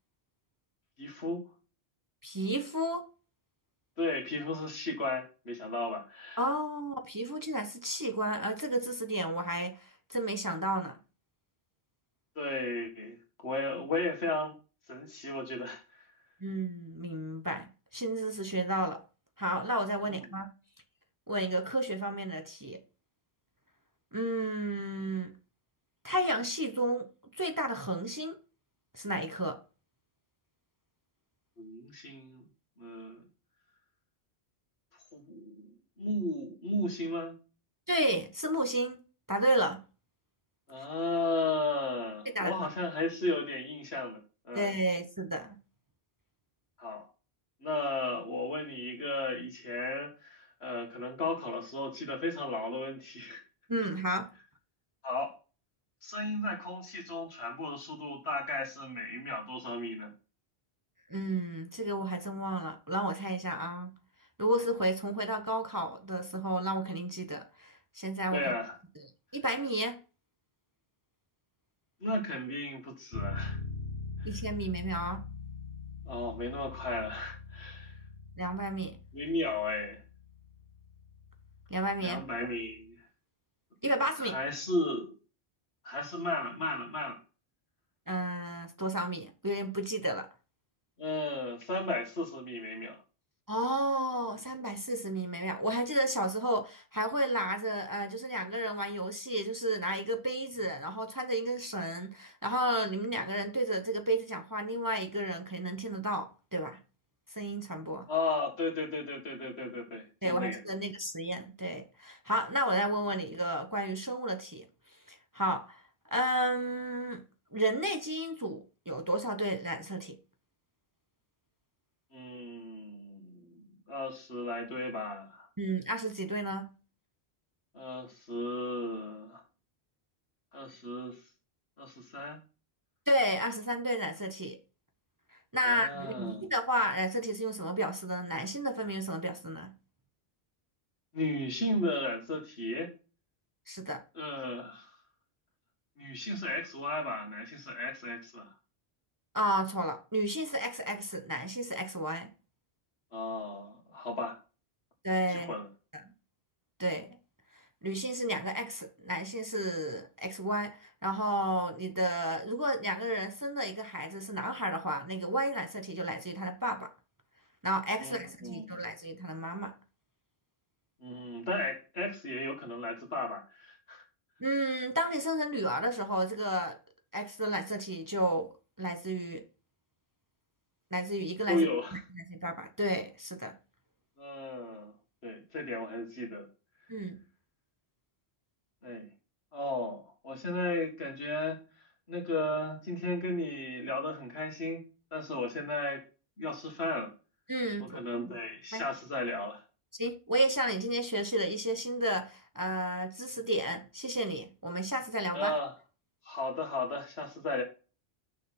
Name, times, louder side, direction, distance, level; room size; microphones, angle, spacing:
voice 1, 1.0-1.4 4.0-6.4 12.4-14.5 14.9-16.0 20.0-20.2 31.6-32.4 32.8-33.2 35.1-37.3 40.7-44.7 46.8-47.1 47.6-53.4 55.0-55.3 56.0-60.1 68.3-68.8 72.0-73.6 74.2-74.4 76.1-78.0 79.1-80.0 82.0-83.0 84.2-85.2 85.8-87.2 91.0-93.0 108.1-110.6 122.1-125.5 127.7-129.4 130.5-131.2 131.8-132.4 135.6-136.4 141.1-142.9 144.1-144.9 146.0-148.5 153.1-154.4 155.3-155.7 168.0-168.8 171.0-174.0 181.5-182.0 184.2-184.9 185.2-186.5 188.8-189.1 189.5-191.6 192.1-194.8 195.1-196.0 196.4-197.1 197.8-199.6 205.3-205.7 206.2-207.6, left 2 dB, 80° left, 2.2 m, -35 dB
voice 2, 2.2-3.1 6.4-11.0 16.4-19.0 19.4-20.5 21.3-22.8 24.1-25.3 26.0-27.1 27.3-28.4 28.9-29.6 37.9-39.0 39.3-39.8 42.3-42.7 44.5-45.6 53.7-54.3 61.1-63.9 64.4-68.4 69.3-70.0 74.2-75.2 78.4-79.0 81.7-82.2 83.8-84.3 88.1-90.3 93.5-106.8 107.3-108.0 110.2-114.6 115.1-115.8 116.1-117.2 117.5-120.2 125.6-126.7 133.1-134.6 135.5-139.7 143.7-144.0 149.3-152.3 155.0-155.5 155.9-156.0 156.8-157.2 157.8-166.9 167.6-169.7 174.4-176.8 177.1-178.5 178.8-179.4 180.9-181.6 182.2-183.5 186.9-187.2 197.5-198.0 198.7-198.8 200.0-205.6, right 1 dB, 20° right, 0.8 m, -32 dB
Bass guitar, 73.1-82.8, left 4 dB, 60° left, 1.0 m, -42 dB
6.6 x 6.3 x 4.2 m
omnidirectional pair, 1.1 m